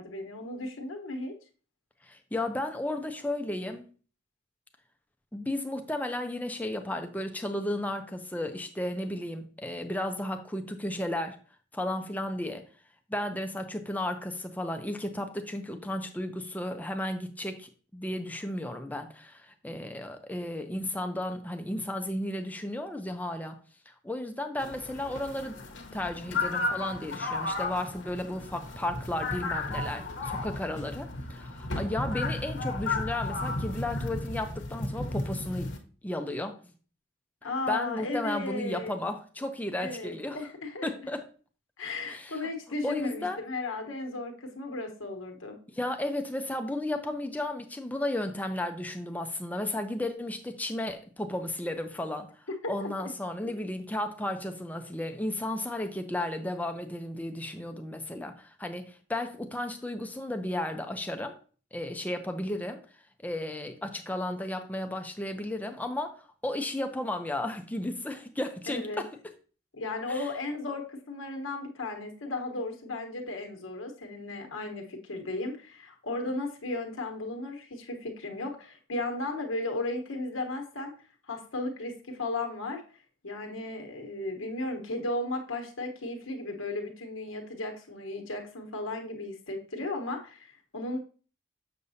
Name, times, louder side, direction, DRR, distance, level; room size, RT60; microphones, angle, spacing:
voice 1, 0.0-1.3 37.4-38.9 39.8-40.9 41.8-45.6 52.8-52.9 53.4-53.5 68.7-69.0 69.8-80.9 81.3-82.8 83.2-91.0, left 2 dB, 90° left, 3 dB, 1.1 m, -35 dB
voice 2, 2.0-3.9 5.3-11.4 11.7-12.6 13.1-23.6 23.9-25.6 25.9-35.7 36.0-36.7 37.7-40.4 40.8-41.3 42.1-42.4 42.8-43.4 45.7-52.3 52.7-61.4 61.7-62.8 63.2-66.2 66.4-69.1 70.1-70.3, left 1 dB, 10° left, 6 dB, 0.6 m, -34 dB
sound 1, 24.6-35.8, left 2 dB, 65° left, 1.0 m, -34 dB
6.7 x 6.6 x 2.7 m, 0.39 s
head